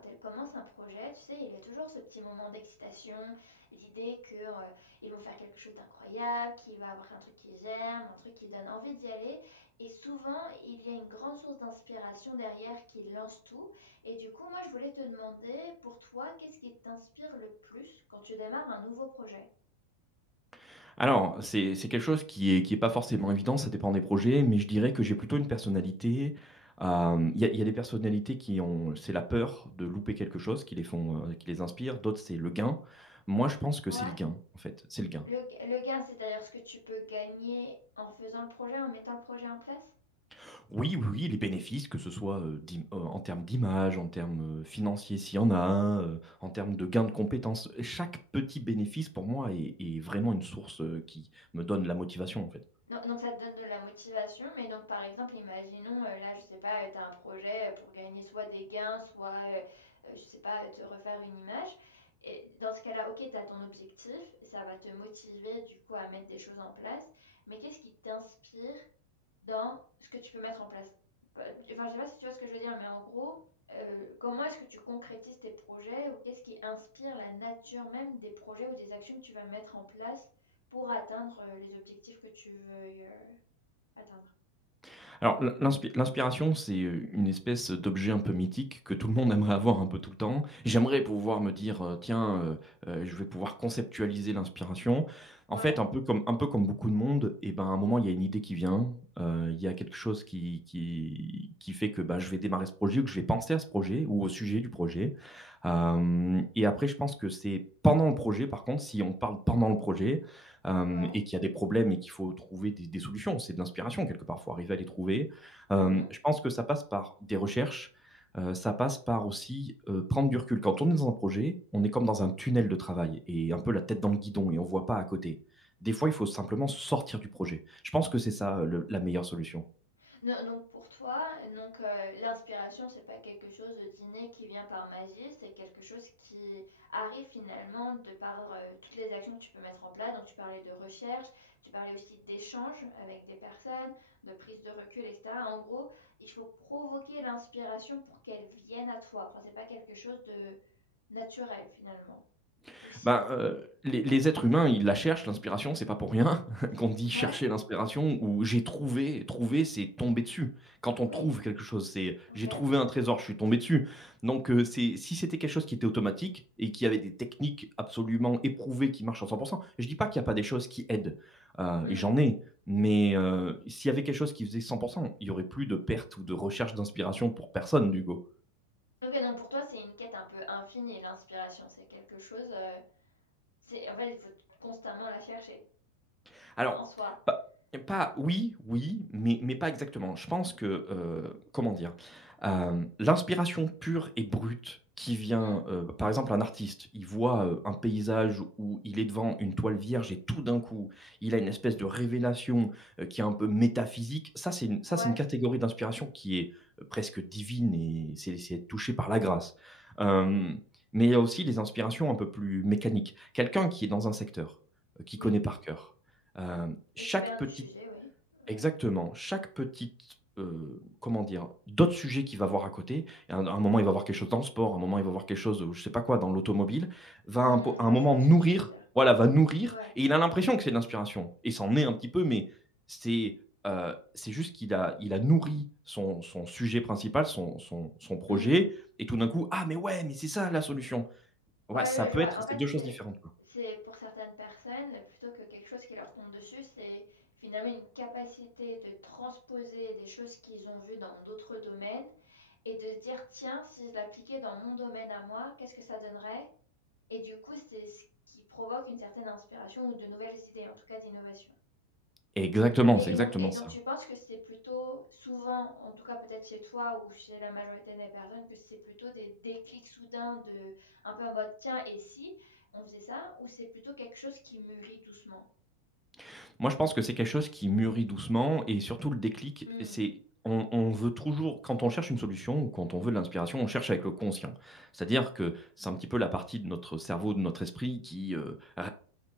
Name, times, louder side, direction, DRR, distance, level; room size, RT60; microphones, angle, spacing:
voice 1, 0.0-19.5 33.9-34.2 35.3-39.9 52.9-68.8 69.4-69.8 70.1-70.9 71.3-73.4 73.7-80.2 80.7-83.4 84.0-84.3 95.5-95.8 110.9-111.2 115.8-116.1 130.0-150.6 151.1-152.2 152.8-153.2 154.1-154.2 157.0-157.4 161.0-161.3 162.3-162.6 171.8-172.1 179.0-182.8 183.7-184.3 184.6-185.6 186.7-187.1 195.4-195.6 204.9-205.2 215.2-215.4 217.0-218.1 218.5-218.6 227.4-228.8 229.7-229.9 238.3-238.6 241.7-242.9 243.5-256.5 257.1-261.4 262.9-275.4 279.7-280.0, left 3 dB, 75° left, 3 dB, 0.5 m, -40 dB
voice 2, 20.6-34.4 34.9-35.3 40.4-48.1 48.3-51.2 51.5-52.5 84.8-92.6 92.9-117.9 118.3-125.4 125.8-129.6 152.7-160.5 160.8-166.3 166.6-167.1 167.4-171.1 171.6-172.3 172.7-178.2 186.3-186.8 187.7-206.5 206.9-210.6 210.9-214.5 215.1-215.9 216.4-217.2 218.5-219.9 220.4-228.7 228.9-232.4 232.9-233.3 233.6-238.6 239.0-241.0 241.7-242.3 242.6-243.1 262.4-263.5 276.2-280.1 280.4-288.9, right 1 dB, ahead, 5 dB, 0.3 m, -30 dB
2.7 x 2.1 x 2.8 m, 0.43 s
figure-of-eight pair, 90°, 0 cm